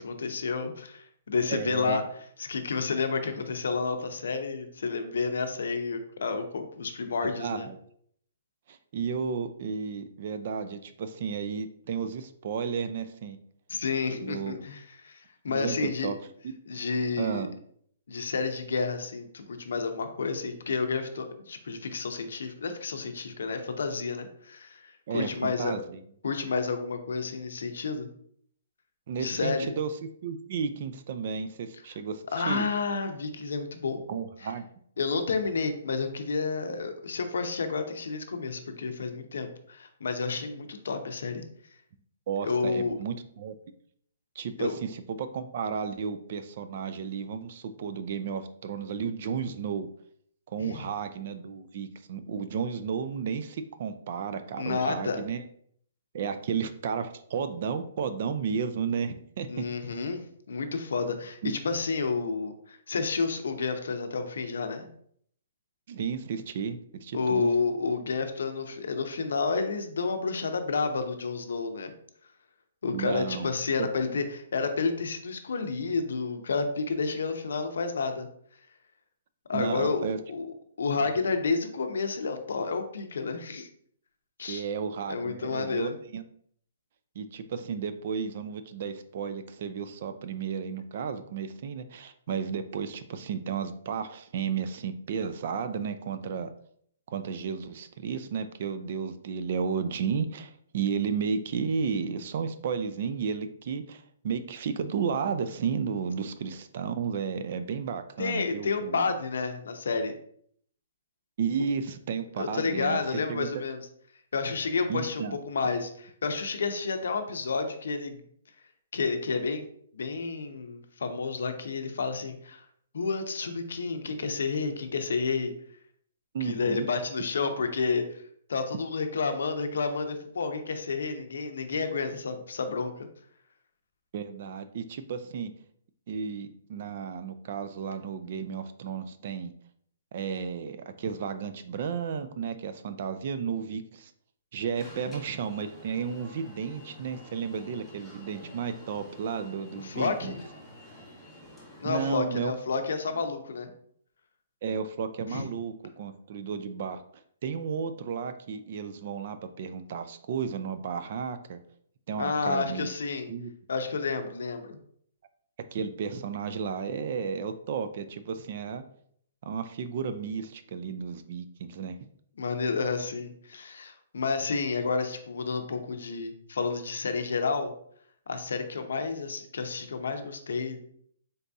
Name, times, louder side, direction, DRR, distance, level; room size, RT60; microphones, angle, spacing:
voice 1, 0.0-2.0 2.4-7.7 13.7-16.1 16.7-17.5 18.1-25.7 26.2-28.1 29.2-29.7 32.3-34.1 34.4-34.5 35.0-41.4 42.4-43.0 44.6-44.8 50.6-50.8 54.6-55.3 59.5-64.9 67.1-71.9 72.8-78.3 79.5-83.7 84.4-84.6 85.1-85.9 108.2-110.2 112.4-113.8 114.3-118.2 118.9-119.7 119.9-122.6 122.9-125.5 126.4-128.2 128.5-133.1 144.8-145.1 149.8-150.4 151.8-153.7 155.3-155.5 162.2-163.3 163.7-164.8 172.4-177.7 178.3-180.8, left 4 dB, 80° left, 7 dB, 0.6 m, -30 dB
voice 2, 1.5-2.0 7.2-7.8 8.7-13.4 14.2-14.6 15.5-16.2 17.2-17.5 25.1-26.0 29.1-32.7 34.1-34.7 42.3-43.6 44.4-49.9 50.5-55.4 56.1-59.6 61.4-61.5 65.9-67.5 72.9-73.5 79.5-80.2 84.5-86.2 87.2-96.5 97.1-109.0 111.4-113.5 114.9-115.4 126.3-126.9 134.1-135.5 136.1-139.5 140.1-144.1 144.5-150.4 151.8-152.9 154.6-157.0 157.4-161.6 162.1-162.9 163.3-163.5 165.7-168.8 169.4-172.0, right 6 dB, 45° right, 11 dB, 0.3 m, -33 dB
Alarm, 144.8-152.1, left 1 dB, ahead, 0.7 m, -49 dB
4.0 x 2.6 x 3.4 m, 0.64 s
hypercardioid pair, 170°, 0 cm